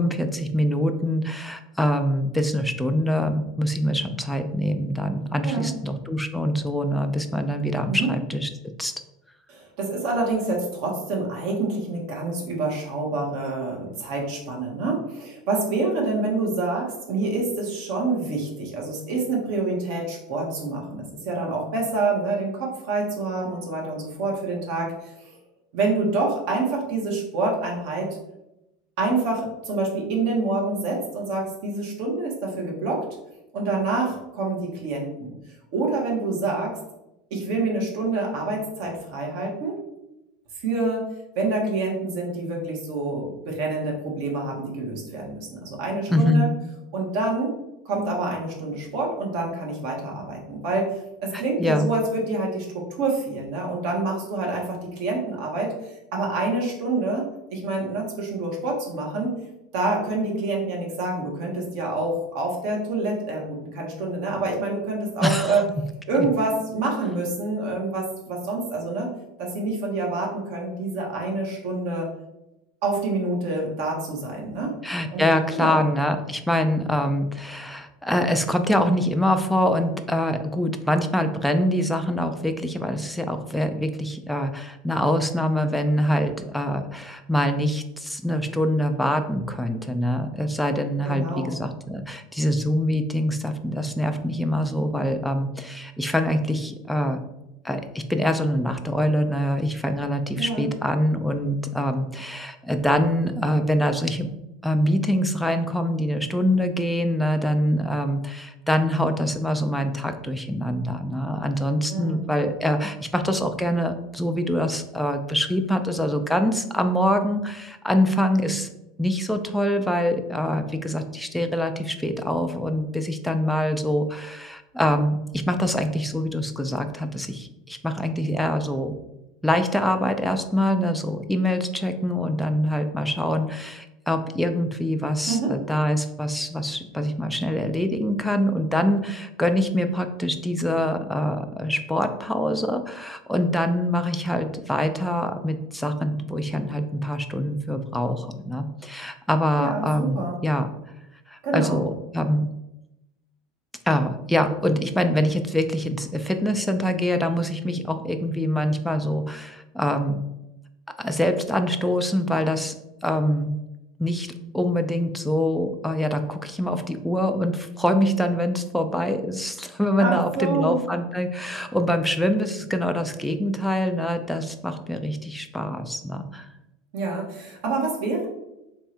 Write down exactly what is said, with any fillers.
vierzig Minuten ähm, bis 'ne Stunde muss ich mir schon Zeit nehmen, dann Ja. anschließend noch duschen und so, ne, bis man dann wieder am Mhm. Schreibtisch sitzt. Das ist allerdings jetzt trotzdem eigentlich 'ne ganz überschaubare Zeitspanne, ne? Was wäre denn, wenn du sagst: „Mir ist es schon wichtig, also, es ist 'ne Priorität, Sport zu machen.“ Es ist ja dann auch besser, ne, den Kopf frei zu haben und so weiter und so fort für den Tag. Wenn du doch einfach diese Sporteinheit einfach zum Beispiel in den Morgen setzt und sagst: „Diese Stunde ist dafür geblockt und danach kommen die Klienten.“ Oder wenn du sagst: „Ich will mir 'ne Stunde Arbeitszeit freihalten für wenn da Klienten sind, die wirklich so brennende Probleme haben, die gelöst werden müssen.“ Also, eine Stunde Mhm. und dann kommt aber eine Stunde Sport und dann kann ich weiterarbeiten. Weil es klingt ja so, Ja. als würde dir halt die Struktur fehlen, ne? Und dann machst du halt einfach die Klientenarbeit. Aber eine Stunde ich meine, ne, zwischendurch Sport zu machen, da können die Klienten ja nix sagen. Du könntest ja auch auf der Toilett äh, gut, keine Stunde, ne, aber ich meine, du könntest auch, äh, Okay. irgendwas machen müssen, ähm, was was sonst also, ne, dass sie nicht von dir erwarten können, diese eine Stunde auf die Minute da zu sein, ne? Ja, Und ja, klar, ja. ne? Ich meine, ähm, äh, es kommt ja auch nicht immer vor und, äh, gut, manchmal brennen die Sachen auch wirklich, aber das ist ja auch wer wirklich, äh, 'ne Ausnahme, wenn halt, äh, mal nichts 'ne Stunde warten könnte, ne? Es sei denn halt, wie Genau. gesagt, äh, diese Zoom-Meetings, da das nervt mich immer so, weil, ähm, ich fange eigentlich, äh äh, ich bin eher so 'ne Nachteule, ne? Ich fange relativ Ja. spät an und, ähm, äh, dann, äh, wenn da solche, äh, Meetings reinkommen, die 'ne Stunde gehen, ne, dann ähm, dann haut das immer so meinen Tag durcheinander, ne? Ansonsten Mhm. weil, äh, ich mache das auch gerne so, wie du das, äh, beschrieben hattest. Also, ganz am Morgen anfangen ist nicht so toll, weil, äh, wie gesagt, ich stehe relativ spät auf und bis ich dann mal so ähm, ich mache das eigentlich so, wie du's gesagt hattest. Ich ich mache eigentlich eher so leichte Arbeit erst mal, ne, so E-Mails checken und dann halt mal schauen, ob irgendwie was, Mhm. äh, da ist, was was was ich mal schnell erledigen kann. Und dann gönne ich mir praktisch diese, äh, Sportpause und dann mache ich halt weiter mit Sachen, wo ich dann halt 'n paar Stunden für brauche, ne? Aber, Ja, ähm, super. ja, Genau. also, ähm Ah, ja, und ich meine, wenn ich jetzt wirklich ins Fitnesscenter gehe, da muss ich mich auch irgendwie manchmal so, ähm, äh, selbst anstoßen, weil das, ähm, nicht unbedingt so äh, ja, da gucke ich immer auf die Uhr und freue mich dann, wenn's vorbei ist, wenn man Ach da auf dem so. Laufband ne? Und beim Schwimmen ist es genau das Gegenteil, ne? Das macht mir richtig Spaß, ne? Ja, aber was wäre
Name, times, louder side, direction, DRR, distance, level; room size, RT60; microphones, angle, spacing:
voice 1, 0.0-8.5 8.8-8.9 46.1-46.5 51.3-51.9 65.2-65.6 66.2-66.3 74.8-97.2 97.6-104.3 104.6-118.7 119.0-128.9 129.4-150.7 151.3-152.5 153.9-160.2 161.0-162.7 163.0-163.6 164.0-164.3 164.5-176.5, equal, ahead, 6 dB, 0.4 m, -24 dB
voice 2, 9.5-24.9 25.2-25.3 25.7-28.1 29.0-33.0 33.5-35.3 35.7-36.7 37.3-39.8 40.6-41.0 41.3-46.5 46.9-47.5 47.8-55.7 56.1-57.2 57.5-59.3 59.7-65.6 66.1-69.1 69.4-72.1 72.8-74.7 75.1-75.8 91.0-91.6 100.4-100.7 111.9-112.2 135.3-135.6 149.6-150.3 151.4-151.8 170.0-170.8 176.9-178.3, right 3 dB, 65° right, -1 dB, 1.5 m, -27 dB
3.5 x 3.2 x 4.4 m, 0.90 s
supercardioid pair, 130°, 0 cm